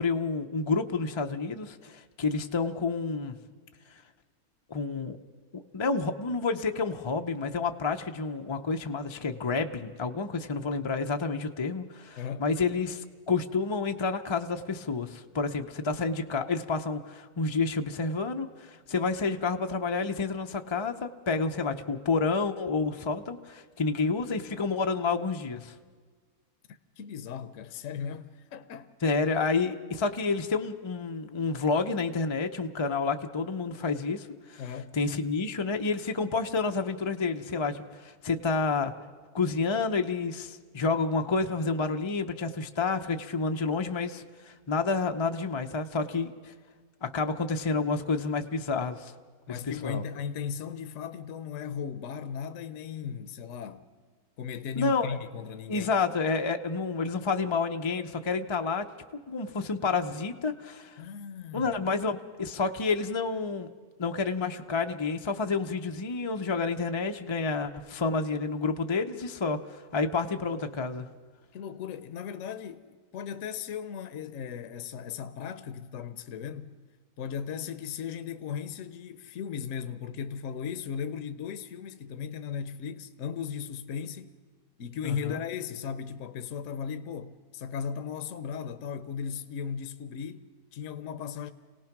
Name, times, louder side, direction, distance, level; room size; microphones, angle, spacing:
voice 1, 0.0-3.4 4.7-5.2 5.7-25.7 29.0-34.6 34.9-38.9 39.3-46.5 47.0-49.1 49.8-50.0 54.8-55.1 55.7-58.8 59.1-61.0 61.5-63.7 64.0-71.1 85.0-85.4, left 4 dB, 35° left, 0.4 m, -29 dB
voice 2, 12.2-12.5 26.7-28.9 34.6-35.0 49.5-53.8 54.4-55.9 61.0-61.7 71.5-76.7 77.2-84.3 84.8-91.5, left 7 dB, 60° left, 1.1 m, -37 dB
27.5 x 18.0 x 6.0 m
omnidirectional pair, 1.6 m